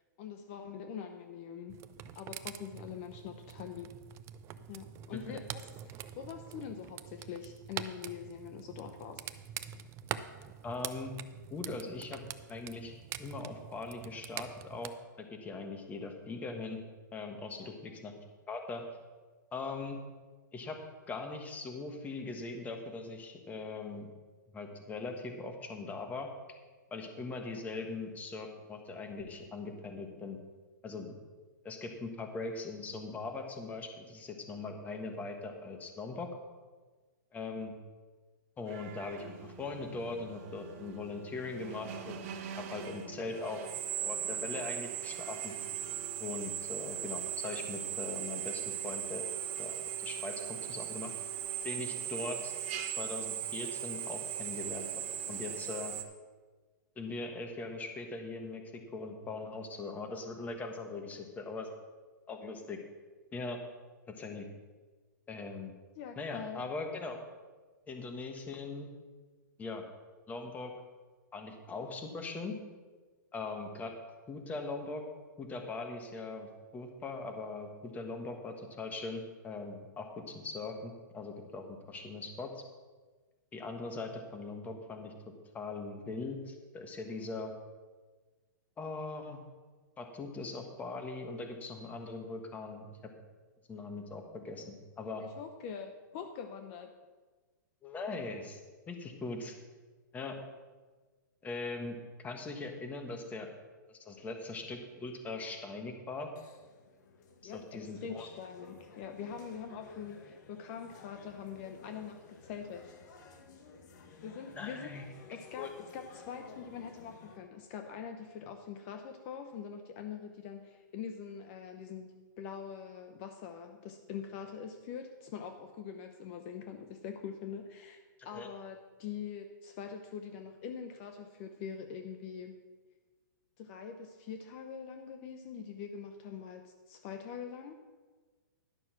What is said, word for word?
Und das war mir unangenehm. Aber trotzdem sind alle Menschen noch total lieb. Ja. Und wer, wo warst du denn so hauptsächlich in Indonesien, wenn du so dort warst? Ähm, gut, also ich habe eigentlich immer auf Bali gestartet auch. Da geht ja eigentlich jeder Flieger hin, ähm, außer du fliegst nach Jakarta. Ähm, ich habe gar nicht so viel gesehen dafür, dass ich ähm, halt relativ oft schon da war, weil ich immer dieselben Surforte eigentlich angependelt bin. Also es gibt ein paar Breaks in Sumbawa zum Beispiel. Das ist jetzt nochmal eine weiter als Lombok. Ähm, und da habe ich ein paar Freunde dort und habe dort ein Volunteering gemacht und habe halt im Zelt auch auf der Welle eigentlich geschlafen. Und äh, genau, das habe ich mit äh, meinem besten Freund, der, der aus der Schweiz kommt, zusammen gemacht, den ich dort zwanzig vierzehn auch kennengelernt habe. Und jetzt äh, sind wir elf Jahre später hier in Mexiko und bauen ein Haus zusammen. Aber das wird eine ganz andere Geschichte, aber ist auch lustig. Ja, tatsächlich. Ähm, Ja, naja, geil. aber genau. Indonesien, ja, Lombok fand ich auch super schön. Ähm, gerade Kuta Lombok, Kuta Bali ist ja furchtbar, aber Kuta Lombok war total schön. Ähm, auch gut zum Surfen, also gibt auch ein paar schöne Spots. Die andere Seite von Lombok fand ich total wild. Da ist ja dieser oh, Batut ist auf Bali und da gibt es noch einen anderen Vulkan. Ich habe den Namen jetzt auch vergessen. Bin Aber ich hochge hochgewandert. nice, richtig gut. Ja, ähm, kannst du dich erinnern, dass der, dass das letzte Stück ultra steinig war? Bis Ja, auf diesen extrem großen. steinig. Ja, wir haben, wir haben auf dem Vulkankrater haben wir in einer Nacht gezeltet. Wir sind, wir sind, Nein, es gab, cool. es gab zwei Touren, die man hätte machen können. Es gab eine, die führt auf den Krater drauf und dann noch die andere, die dann in diesen, äh, diesen blaue Wasser, das im Krater ist, führt, das man auch auf Google Maps immer sehen kann, was ich sehr cool finde. Mhm. Aber die zweite Tour, die dann noch in den Krater führt, wäre irgendwie drei bis vier Tage lang gewesen. Die, die wir gemacht haben, war jetzt zwei Tage lang.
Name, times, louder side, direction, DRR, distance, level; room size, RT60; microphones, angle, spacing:
voice 1, 0.0-1.8 2.1-3.9 4.7-9.2 17.6-17.7 66.0-66.6 95.2-96.9 107.4-112.9 114.2-114.9 115.3-132.6 133.6-137.8, left 7 dB, 40° left, 6 dB, 0.8 m, -44 dB
sound 1, 1.7-14.9, right 10 dB, 25° right, 0.5 m, -45 dB
voice 2, 10.6-11.1 11.5-12.2 12.5-12.9 13.2-14.9 15.2-16.8 17.1-18.1 18.5-18.8 19.5-20.0 20.5-20.8 21.1-24.1 24.5-26.3 26.9-30.4 30.8-31.1 31.6-36.3 37.3-37.7 38.6-42.2 42.6-43.6 44.0-45.5 46.2-49.3 49.6-49.7 50.0-51.1 51.6-52.5 53.0-54.9 55.3-55.9 57.0-61.7 62.3-62.8 63.3-63.6 64.1-64.5 65.3-65.7 66.2-67.2 67.9-68.9 69.6-69.9 70.3-70.7 71.3-72.6 73.3-73.9 74.3-75.0 75.4-82.6 83.5-85.1 85.5-87.5 88.8-89.4 90.0-92.9 93.7-95.2 97.8-98.6 98.9-99.5 100.1-100.4 101.4-103.5 103.9-106.3 107.4-108.3 114.6-115.0 115.6-115.7 128.2-128.5, left 3 dB, 15° left, 4 dB, 1.3 m, -40 dB
Drill, 38.7-56.0, right 10 dB, 45° right, 1.2 m, -39 dB
sound 2, 106.1-117.4, left 4 dB, 60° left, 1.5 m, -55 dB
11.5 x 6.1 x 6.1 m, 1.4 s
hypercardioid pair, 140°, 11 cm